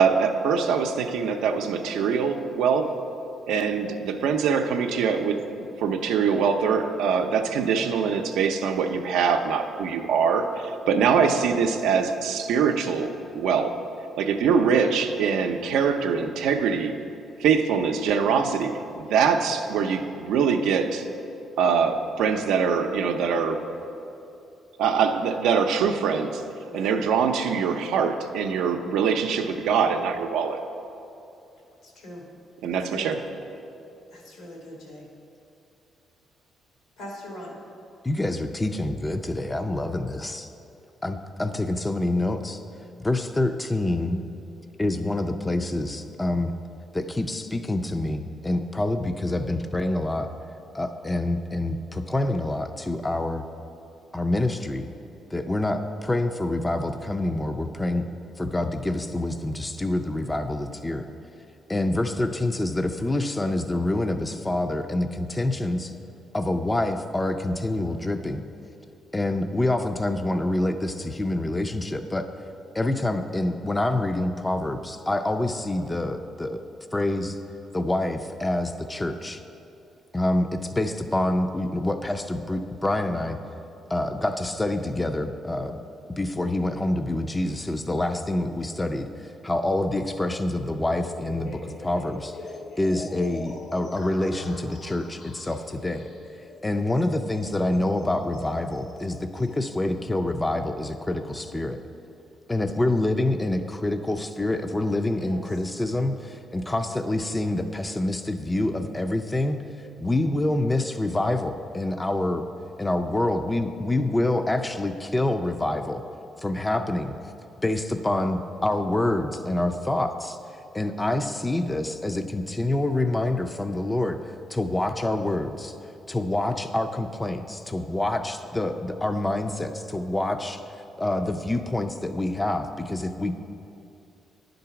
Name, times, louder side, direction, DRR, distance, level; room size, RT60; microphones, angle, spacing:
voice 1, 0.0-2.9 3.5-5.4 5.8-13.8 14.2-16.9 17.4-21.1 21.6-23.6 24.8-26.4 26.7-30.6 32.6-33.2, right 6 dB, 85° right, 5 dB, 0.5 m, -23 dB
voice 2, 26.7-27.0 31.8-32.2 32.9-33.1 34.1-35.1 37.0-37.6 105.1-105.4, left 1 dB, 85° left, -1 dB, 1.8 m, -41 dB
voice 3, 38.0-40.5 41.0-42.6 43.0-44.2 44.8-46.5 46.9-50.3 50.7-53.4 54.1-54.9 55.3-58.1 58.4-61.1 61.7-65.9 66.3-68.4 69.1-72.2 72.7-76.6 76.9-77.4 77.7-79.4 80.1-83.4 83.9-85.8 86.1-96.1 96.6-101.8 102.5-109.6 110.0-112.5 112.8-116.0 116.4-117.2 117.6-120.4 120.7-124.2 124.5-125.8 126.1-130.6 131.0-133.3, left 1 dB, 15° left, 7 dB, 0.4 m, -26 dB
sound 1, 91.0-99.7, left 3 dB, 60° left, 1.0 m, -43 dB
10.0 x 3.9 x 5.7 m, 2.8 s
cardioid pair, 90°, 0 cm